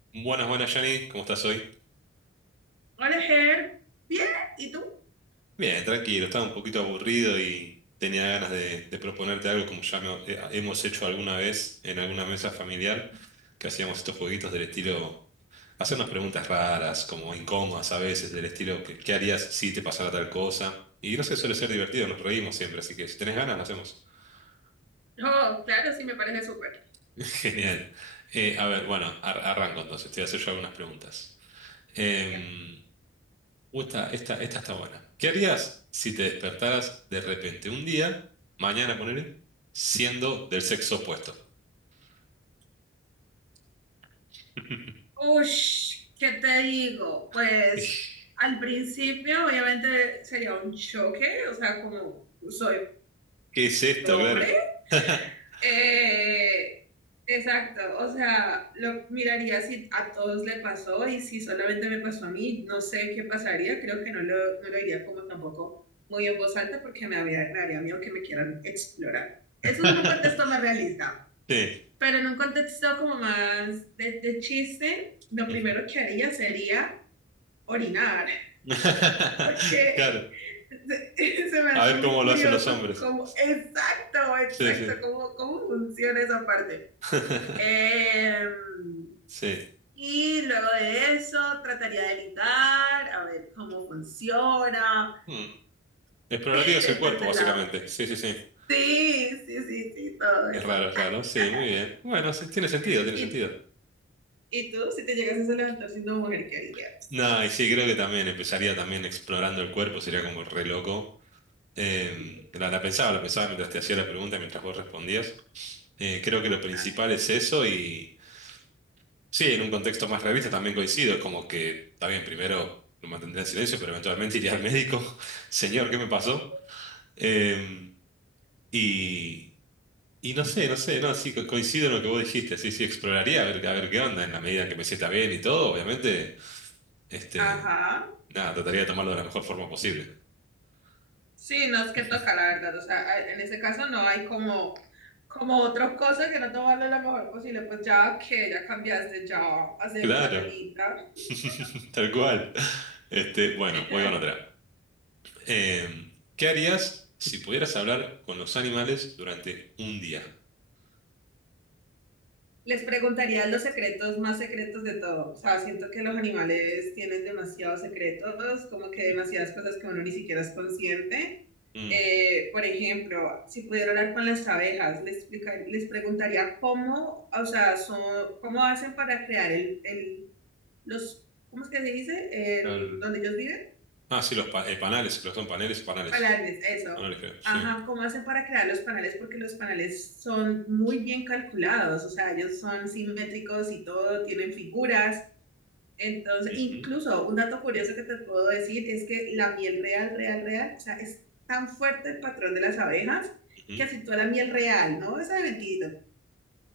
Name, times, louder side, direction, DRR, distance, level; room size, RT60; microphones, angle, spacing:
voice 1, 0.1-1.6 5.6-7.7 8.0-13.3 13.6-15.1 15.5-20.7 21.0-23.9 24.2-24.4 27.2-31.3 31.5-32.8 33.7-38.1 38.6-39.3 39.7-41.3 44.3-44.4 47.3-47.5 47.8-48.1 53.5-54.4 54.9-55.2 55.5-55.8 69.8-70.6 71.5-71.7 78.7-80.2 81.7-82.9 84.6-84.9 87.0-87.6 89.3-89.6 95.3-95.5 96.4-98.4 100.5-103.5 107.1-111.0 111.8-118.6 119.3-121.8 122.0-122.7 123.0-126.4 126.7-127.9 128.7-129.5 130.2-136.7 137.1-137.6 138.3-140.1 150.0-150.4 151.2-154.3 155.4-156.0 156.4-156.9 157.2-160.3 171.7-172.0 182.6-182.9 184.1-186.2 187.0-187.7 196.5-196.9 203.7-203.8, right 3 dB, 40° right, 5 dB, 2.2 m, -28 dB
voice 2, 3.0-3.7 4.1-4.9 25.2-26.7 32.3-32.4 45.2-47.9 48.4-52.1 52.4-52.8 54.0-54.7 54.9-55.3 55.6-56.7 57.3-65.7 66.1-69.3 69.6-71.1 72.0-76.9 77.7-78.5 79.4-80.2 80.4-80.5 80.8-86.8 87.6-89.1 90.0-95.1 96.5-97.6 98.7-101.1 101.4-101.7 102.8-103.3 104.5-106.9 112.2-112.3 116.7-116.8 137.4-138.1 141.4-144.7 145.0-151.3 153.7-154.1 162.7-171.3 171.9-180.2 180.9-181.1 181.5-183.6 186.1-187.0 187.4-195.2 196.0-201.1 201.5-203.3 203.8-205.9, right 3 dB, 80° right, 3 dB, 3.5 m, -27 dB
17.5 x 14.0 x 3.2 m, 0.39 s
head